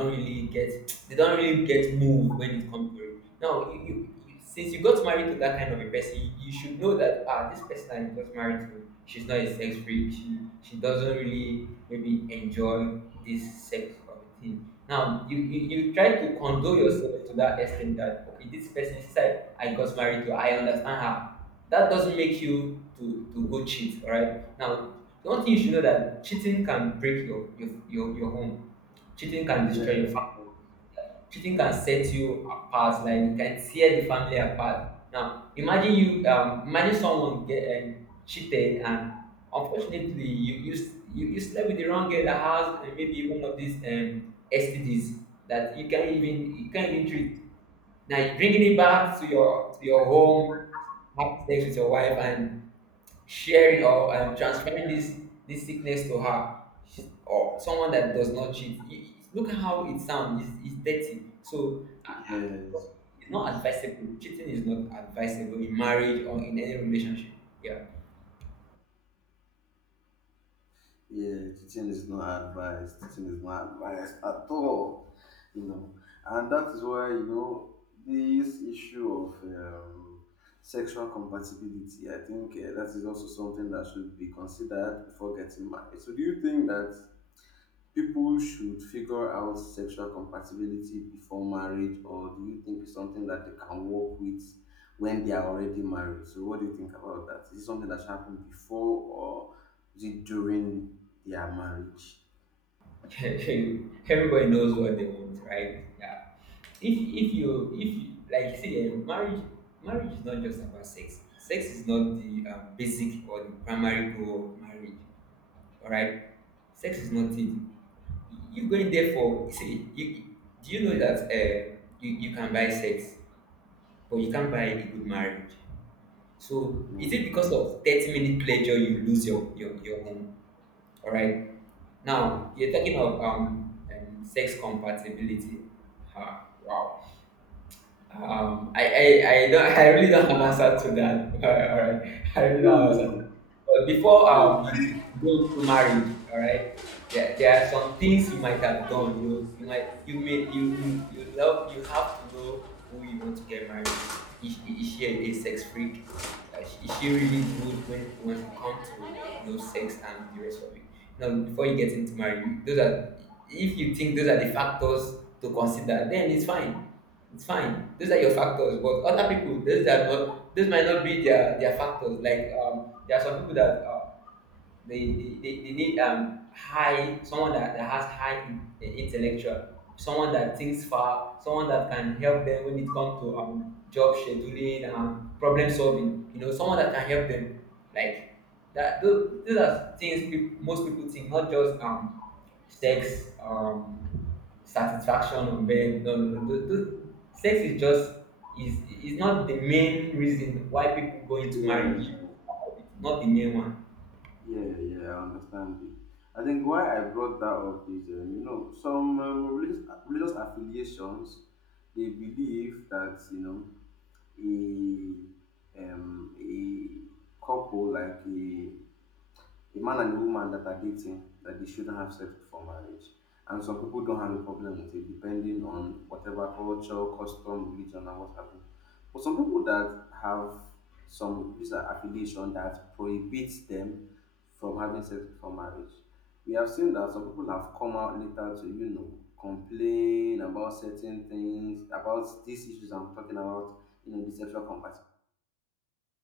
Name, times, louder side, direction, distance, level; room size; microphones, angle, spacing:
voice 1, 0.0-8.8 9.1-21.3 21.7-24.9 25.2-28.6 29.2-30.2 31.0-34.9 35.1-38.0 38.3-39.2 39.5-44.2 44.5-47.3 48.1-50.6 51.2-52.5 53.3-56.6 56.9-62.4 63.3-67.3 67.6-67.8 103.1-106.3 106.8-109.5 109.8-111.1 111.5-114.9 115.8-116.3 116.8-117.6 118.3-120.3 120.6-123.1 124.1-125.5 126.4-130.3 131.0-131.6 132.0-135.6 136.1-137.0 137.7-137.8 138.1-143.1 143.7-144.9 145.2-146.7 147.1-154.1 154.4-155.9 156.5-160.7 161.2-166.8 167.3-174.1 174.8-179.7 180.0-187.6 187.9-188.2 188.7-192.1 192.8-194.2 194.7-197.1 197.4-198.2 198.6-202.0 202.5-203.8, right 4 dB, 20° right, 0.7 m, -26 dB
voice 2, 29.7-30.0 39.1-39.2 47.1-47.2 50.5-50.8 62.2-62.8 63.3-63.5 71.1-77.7 78.0-80.2 80.6-86.9 88.0-94.4 94.8-99.6 100.0-100.9 101.2-102.1 103.0-103.1 126.9-127.2 132.1-132.4 142.6-143.2 144.3-144.9 192.2-192.3 196.4-196.5 198.4-198.5 201.5-202.3 204.4-205.9 206.3-211.4 212.0-213.7 214.4-215.3 215.7-217.1 217.4-218.8 219.7-223.0 223.5-228.6 229.1-230.5 231.1-234.0 234.6-235.9 236.5-243.7 244.1-245.0, left 5 dB, 30° left, 0.7 m, -33 dB
sound 1, 144.0-160.6, equal, 5° left, 0.9 m, -42 dB
6.0 x 2.1 x 2.5 m
figure-of-eight pair, 90°, 0 cm